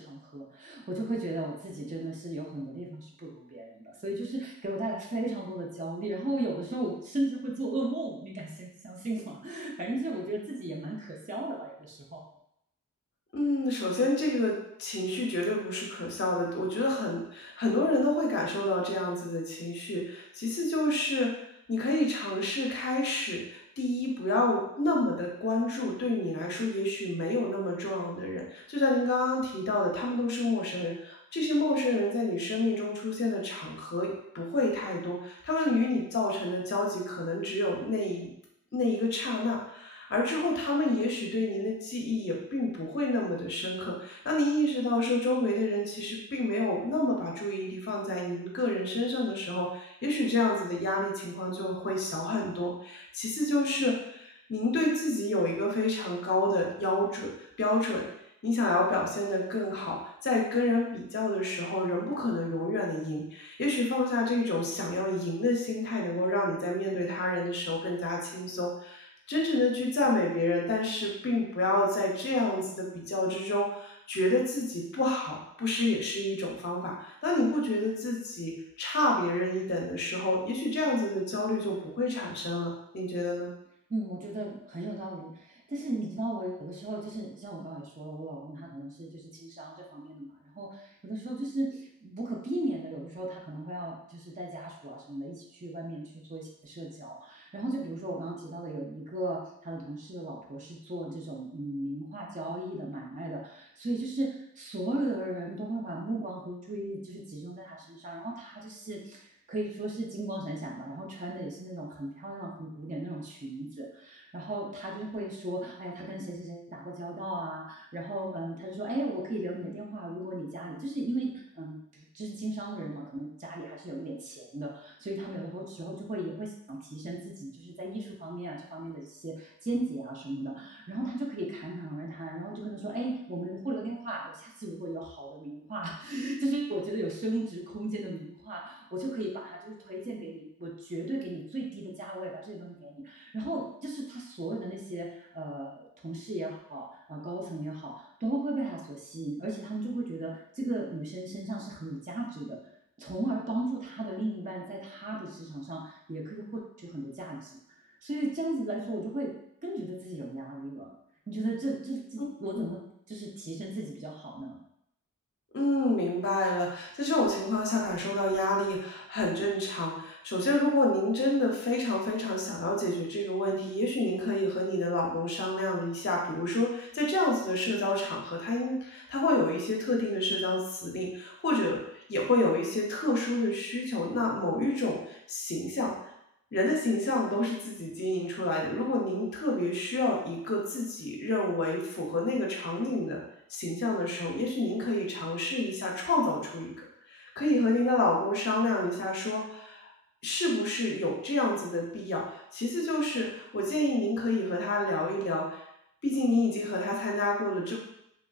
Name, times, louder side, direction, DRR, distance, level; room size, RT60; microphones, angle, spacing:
voice 1, 0.0-12.2 83.9-109.2 109.5-152.6 153.0-157.6 158.0-159.4 159.6-160.9 161.3-162.8 163.1-164.6, right 1 dB, 35° right, -1 dB, 0.4 m, -36 dB
voice 2, 13.3-21.3 21.7-38.3 38.7-57.3 57.6-58.0 58.4-83.5 162.6-162.7 165.5-185.9 186.5-193.2 193.5-199.9 200.2-205.6 206.0-207.8, left 2 dB, 45° left, -1 dB, 0.5 m, -29 dB
3.0 x 2.4 x 2.3 m, 0.74 s
head